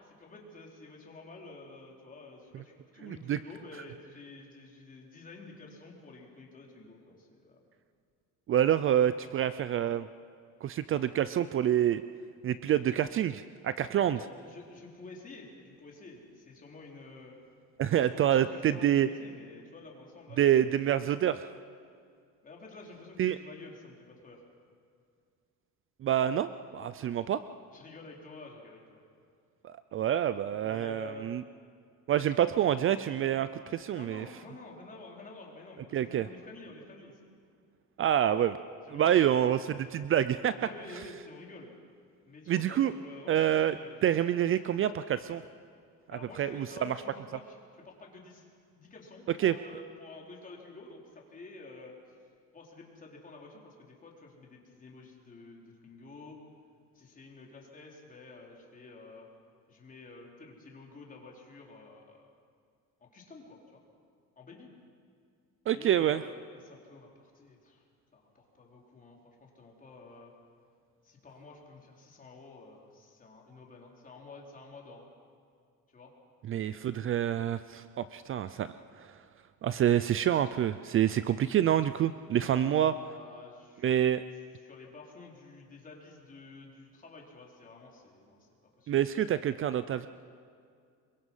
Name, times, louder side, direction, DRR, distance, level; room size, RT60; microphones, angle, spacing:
voice 1, 0.0-7.6 14.1-17.4 17.9-20.5 22.4-24.4 27.7-29.0 30.6-31.3 32.1-32.2 33.9-37.2 38.9-39.2 40.5-41.7 42.2-44.0 44.6-45.0 46.1-48.4 48.8-52.0 52.5-56.4 56.9-59.3 59.7-62.3 63.0-63.8 64.4-64.7 65.7-67.8 68.1-70.3 71.0-75.1 75.9-76.1 82.5-89.0, left 3 dB, 25° left, -1 dB, 4.2 m, -50 dB
voice 2, 3.0-3.4 8.5-10.1 10.6-12.0 12.4-14.2 17.8-19.1 20.4-21.4 23.2-23.4 26.0-27.4 29.6-31.4 32.1-34.3 35.9-36.3 38.0-38.6 38.9-40.6 42.5-42.9 43.3-43.7 44.0-45.4 46.4-46.9 49.4-49.5 65.7-66.2 76.5-78.7 79.0-79.1 79.6-82.9 83.8-84.2 88.9-90.1, right 10 dB, 40° right, 13 dB, 0.5 m, -27 dB
26.5 x 23.0 x 5.7 m, 2.2 s
cardioid pair, 140°, 32 cm